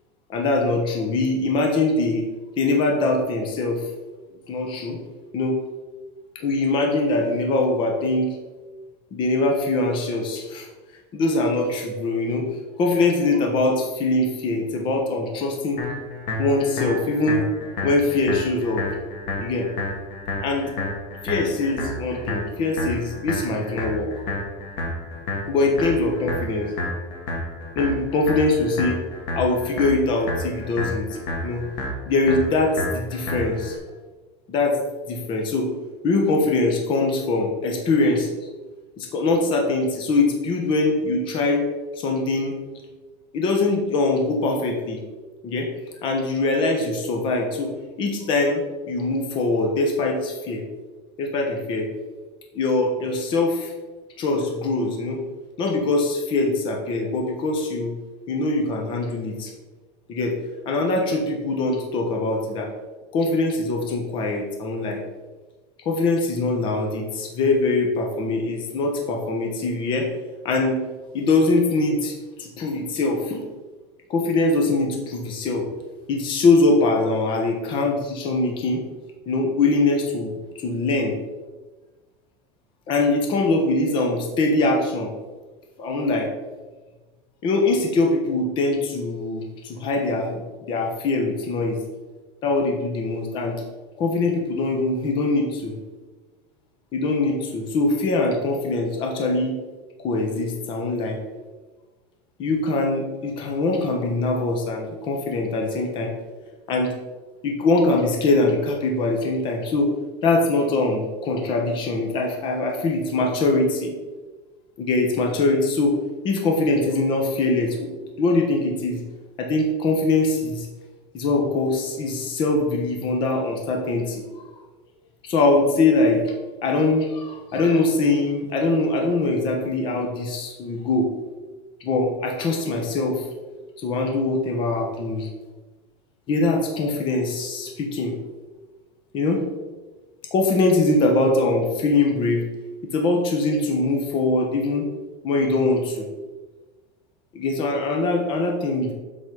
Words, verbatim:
And that's not true. We imagine they they never doubt themselves. It's not true. You know, we imagine that they never overthink, they never feel anxious. Those are not true, bro. You know, confidence isn't about feeling fear. It's about um, trusting oneself, even when fear shows up. Again, and fear says one thing. Fear says this might not work. But in terms of confidence, then confidence will say, "I will figure it out if it doesn't." You know, there is that's the difference. That's different. So real confidence comes from experience. It's co- not certainty. So it's built when you try something. It doesn't um, go perfectly. Yeah, and you realize you survived. So each time you move forward, despite fear, despite the fear, your your self trust grows. You know, not because fear disappeared, but because you you know you can handle it. You get another truth people don't talk about is that confidence is often quiet. I won't lie. Confidence is not loud. It's very very performative. It's not performative, yeah, and it doesn't need to prove itself. Confidence doesn't need to prove itself. It shows up as, uh, as a calm decision making, you know, willingness to to learn, and it comes up with this um steady action. I won't lie. You know, insecure people tend to to hide their their fear with noise. That's what they do the most. And confident people don't even they don't need to. They don't need to. So fear and confidence actually coexist. I won't lie. You can you can one can be nervous and confident at the same time, and you, one can be scared and be capable at the same time. So that's not um contradiction. I, I, I feel it's maturity. Yeah, it's maturity. So if confidence is not fearless, what do you think it is? I think confidence is is what we call is self-belief under uncertainty. So I would say like I don't I don't know saying I don't know I don't know exactly how this will go, but I trust myself to handle whatever happens. Yeah, that's confidence speaking. You know, confidence isn't about um feeling brave. It's about choosing to move forward even when you don't want to. Okay, so another another thing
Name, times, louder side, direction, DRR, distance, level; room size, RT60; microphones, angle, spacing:
voice 1, 0.3-2.3 2.6-3.8 4.5-5.0 5.3-5.6 6.3-8.3 9.1-10.7 11.1-12.5 12.8-15.8 16.4-17.4 17.8-18.8 19.4-19.7 20.4-20.7 21.2-24.1 25.5-26.7 27.7-29.0 29.4-31.1 31.4-31.7 32.1-33.8 34.5-34.8 35.1-35.7 36.0-38.3 39.0-41.6 42.0-42.5 43.3-45.0 45.4-45.7 46.0-47.7 48.0-50.6 51.2-51.9 52.5-53.7 54.2-55.2 55.6-58.0 58.3-59.5 60.1-60.4 60.6-62.7 63.1-65.0 65.8-70.1 70.4-70.8 71.1-73.4 74.1-75.7 76.1-78.8 79.3-81.2 82.9-85.1 85.8-86.3 87.4-90.4 90.7-91.8 92.4-93.6 94.0-95.8 96.9-99.5 100.0-101.2 102.4-106.1 106.7-106.9 107.4-109.9 110.2-113.9 114.8-116.0 116.2-117.9 118.2-119.0 119.4-120.7 121.1-124.4 125.2-126.3 126.6-131.1 131.8-133.3 133.8-135.3 136.3-138.1 139.1-139.4 140.3-142.4 142.9-144.9 145.2-146.1 147.3-148.9, left 2 dB, 35° left, 1 dB, 1.1 m, -22 dB
sound 1, 15.8-33.8, left 2 dB, 50° left, 1.7 m, -30 dB
7.8 x 4.1 x 5.3 m, 1.3 s
supercardioid pair, 165°, 15 cm